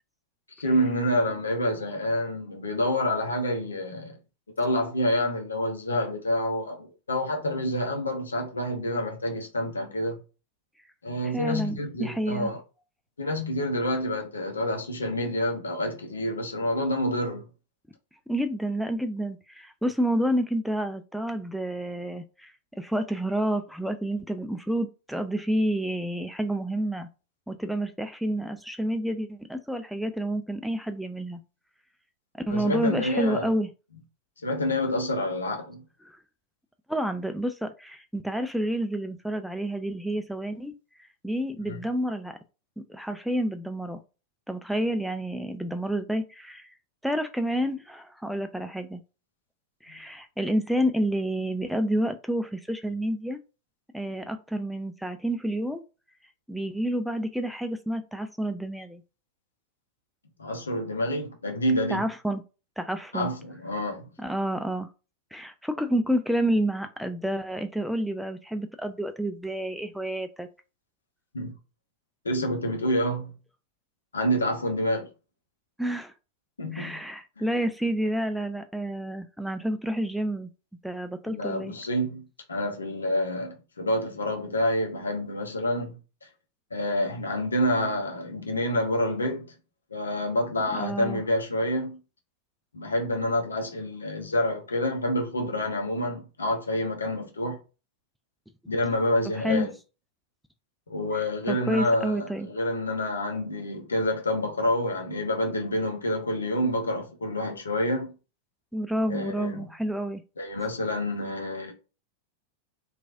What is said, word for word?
كتير مننا لما يبقى زهقان بيدور على حاجة ي- يطلع فيها يعني اللي هو الزهق بتاعه، أو لو حتى لو مش زهقان برضه ساعات الواحد بيبقى محتاج يستمتع كده. آه، في ناس فعلا كتير دي دل... حقيقة. آه في ناس كتير دلوقتي بقت تقعد على السوشيال ميديا بأوقات كتير، بس الموضوع ده مضر. جدا، لا جدا. بص، موضوع انك انت تقعد آه، في وقت فراغك، في الوقت اللي انت المفروض تقضي فيه حاجة مهمة وتبقى مرتاح فيه، ان السوشيال ميديا دي من أسوأ الحاجات اللي ممكن اي حد يعملها. أنا الموضوع سمعت إن مبقاش حلو هي قوي. سمعت إن هي بتأثر على العقل. طبعا، ده بص، انت عارف الريلز اللي بنتفرج عليها دي اللي هي ثواني، دي مم. بتدمر العقل، حرفيا بتدمره. انت متخيل يعني بتدمره ازاي؟ تعرف كمان، هقول لك على حاجة. الإنسان اللي بيقضي وقته في السوشيال ميديا آه، أكتر من ساعتين في اليوم بيجيله بعد كده حاجة اسمها التعفن الدماغي. التعصب الدماغي ده جديدة دي. تعفن، تعفن. عفوا اه. اه، اه. فكك من كل الكلام المعقد ده، انت قول لي بقى، بتحب تقضي وقتك ازاي؟ ايه هواياتك؟ مم. لسه كنت بتقولي اه عندي تعفن دماغي. لا يا سيدي، لا لا لا، آه انا عارفاك بتروح الجيم، انت بطلت لا ولا ايه؟ بصي، انا في ال- في الوقت الفراغ بتاعي بحب مثلا، آه، احنا عندنا جنينة بره البيت، فبطلع اهتم اه، بيها شوية. بحب ان انا اطلع اسقي الزرع وكده، بحب الخضرة يعني عموما، اقعد في اي مكان مفتوح دي لما ببقى طب حلو. زهقان. طب وغير ان كويس قوي. انا طيب. غير ان انا عندي كذا كتاب بقراه، يعني ايه ببدل بينهم كده، كل يوم بقرا في كل واحد شوية. برافو، برافو، آه، حلو قوي. زي مثلا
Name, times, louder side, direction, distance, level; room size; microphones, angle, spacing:
voice 1, 0.6-4.2 4.6-10.2 11.0-12.6 13.2-17.5 32.5-33.6 34.4-35.9 41.7-41.8 49.9-50.0 60.4-62.0 63.1-64.1 71.3-71.5 72.2-73.3 74.1-75.1 76.6-77.0 81.3-86.3 86.7-89.5 89.9-92.0 92.7-97.6 98.7-99.7 100.9-108.1 109.1-109.7 110.4-111.7, left 1 dB, 75° left, 0.7 m, -28 dB
voice 2, 11.3-12.5 18.3-27.1 27.5-31.4 32.5-33.7 36.0-36.2 36.9-40.7 41.2-42.4 42.9-44.0 44.5-46.7 47.0-49.0 49.8-53.4 53.9-55.8 56.5-59.0 61.9-62.4 62.8-63.3 64.2-64.9 65.3-70.5 75.8-76.1 76.7-80.5 80.8-81.7 90.8-91.2 99.4-99.7 101.5-102.5 108.7-110.2, right 1 dB, ahead, 0.3 m, -29 dB
3.0 x 2.3 x 2.5 m
figure-of-eight pair, 90°, 0 cm